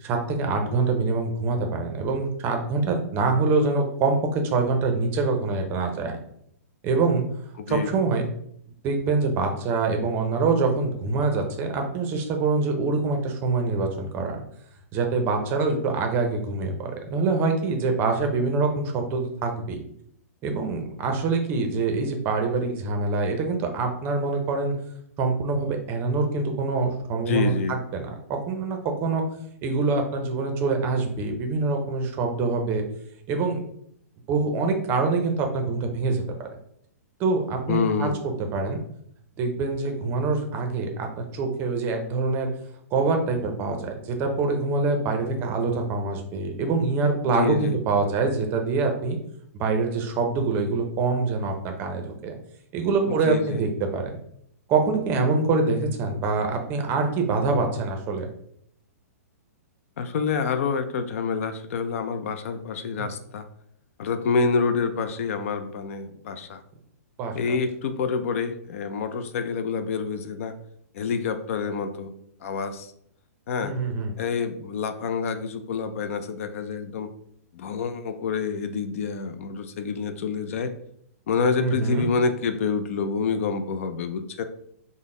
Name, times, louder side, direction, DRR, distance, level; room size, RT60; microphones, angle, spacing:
voice 1, 0.0-6.2 6.8-7.2 7.7-8.3 8.8-14.4 14.9-19.8 20.4-24.7 25.2-29.2 29.6-32.8 33.3-33.6 34.3-36.5 37.2-38.1 38.4-38.8 39.4-42.5 42.9-49.2 49.5-52.4 52.7-54.2 54.7-58.3 67.2-67.3 73.6-74.1 81.6-82.1, right 3 dB, 25° right, 4 dB, 0.5 m, -25 dB
voice 2, 7.6-7.9 27.3-27.8 37.7-38.2 47.3-47.8 53.1-53.6 60.0-63.5 64.0-66.6 67.3-70.6 70.9-72.1 72.4-72.9 73.5-73.7 74.2-77.1 77.5-80.7 81.3-84.4, left 5 dB, 60° left, 9 dB, 0.4 m, -27 dB
3.7 x 2.0 x 3.6 m, 0.69 s
hypercardioid pair, 150°, 9 cm